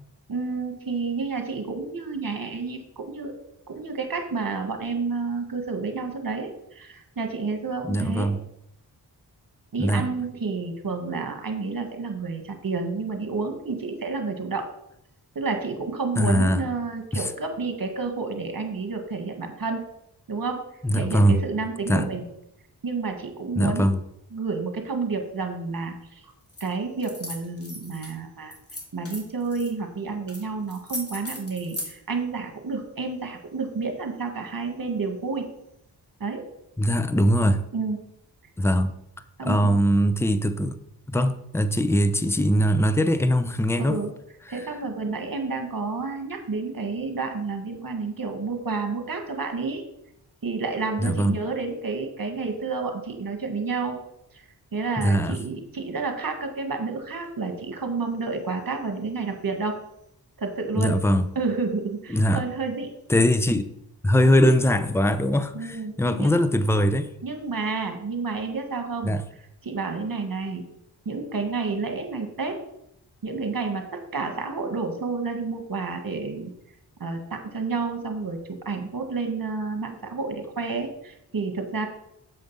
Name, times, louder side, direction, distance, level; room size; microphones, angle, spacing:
voice 1, 0.3-3.3 3.7-8.3 9.7-14.7 15.4-19.8 20.3-20.6 20.9-22.2 22.8-24.0 24.3-26.2 26.6-28.6 28.9-35.5 36.2-36.4 37.7-38.0 39.4-39.7 43.8-44.1 44.5-49.8 50.4-54.0 54.7-59.8 60.4-61.0 61.4-62.9 65.5-66.4 67.2-69.2 69.6-70.7 71.1-72.6 73.2-76.5 77.0-81.9, right 4 dB, 50° right, 1.7 m, -30 dB
voice 2, 7.9-8.4 9.8-10.1 16.2-16.6 17.1-17.3 20.8-21.4 21.9-22.1 23.6-24.0 36.8-37.6 38.6-38.9 39.4-40.8 41.1-44.0 44.6-44.7 51.0-51.4 55.0-55.4 60.7-61.2 62.1-62.4 63.1-63.7 64.0-67.1 69.0-69.2, equal, 5° left, 0.6 m, -21 dB
sound 1, 26.5-26.7 27.0-28.1 28.5-29.7 30.3-30.4 30.7-31.9, left 1 dB, 35° left, 2.5 m, -37 dB
7.6 x 5.2 x 5.6 m
cardioid pair, 45°, 42 cm